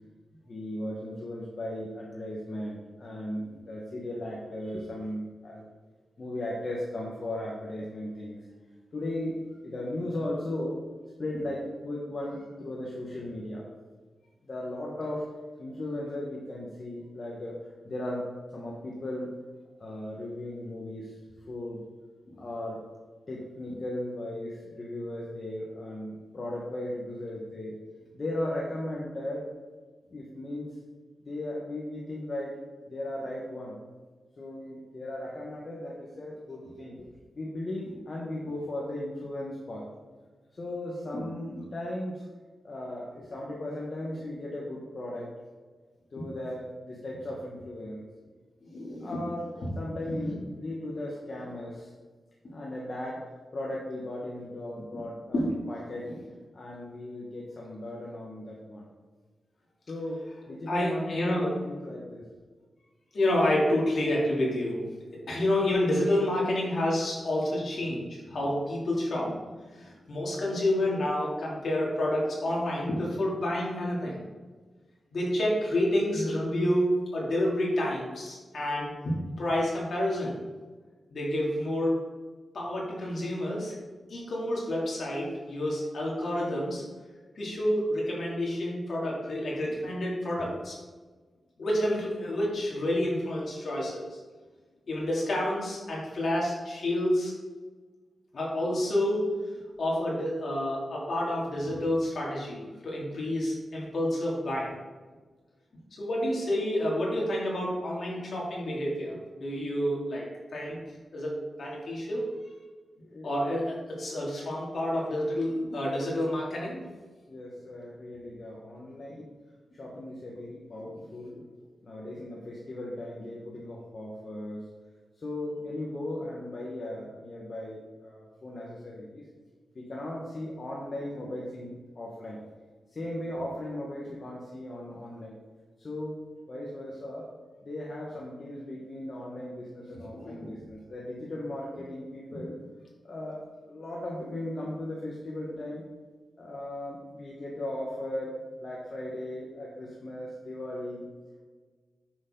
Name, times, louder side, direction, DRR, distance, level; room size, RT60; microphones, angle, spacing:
voice 1, 0.4-5.7 6.2-8.4 8.9-10.8 11.2-13.6 14.4-15.3 15.6-17.6 17.8-19.3 19.8-21.2 21.5-21.8 22.4-22.8 23.3-27.8 28.1-29.5 30.1-30.7 31.2-32.6 32.9-33.8 34.4-37.1 37.3-39.8 40.5-42.2 42.6-45.3 46.1-48.0 49.0-49.5 49.8-51.9 52.5-53.3 53.5-55.4 55.7-56.1 56.5-58.9 59.8-62.3 113.0-113.3 117.3-119.3 119.7-121.3 121.8-124.6 125.2-129.2 129.7-132.4 132.9-135.3 135.8-136.2 136.5-137.3 137.6-142.6 143.0-145.8 146.4-151.0, left 1 dB, 40° left, -4 dB, 1.5 m, -37 dB
voice 2, 48.6-49.2 55.3-55.5 60.7-61.5 63.1-64.8 65.1-69.3 69.7-74.3 75.1-80.4 81.1-81.9 82.5-83.7 84.1-86.8 87.4-90.8 91.6-94.2 94.9-97.3 98.3-99.3 99.8-104.7 106.0-110.8 111.1-112.3 113.2-116.8 139.9-140.5 142.3-142.4, left 1 dB, 55° left, -4 dB, 3.0 m, -29 dB
9.5 x 6.9 x 3.9 m, 1.4 s
wide cardioid pair, 165°, 0 cm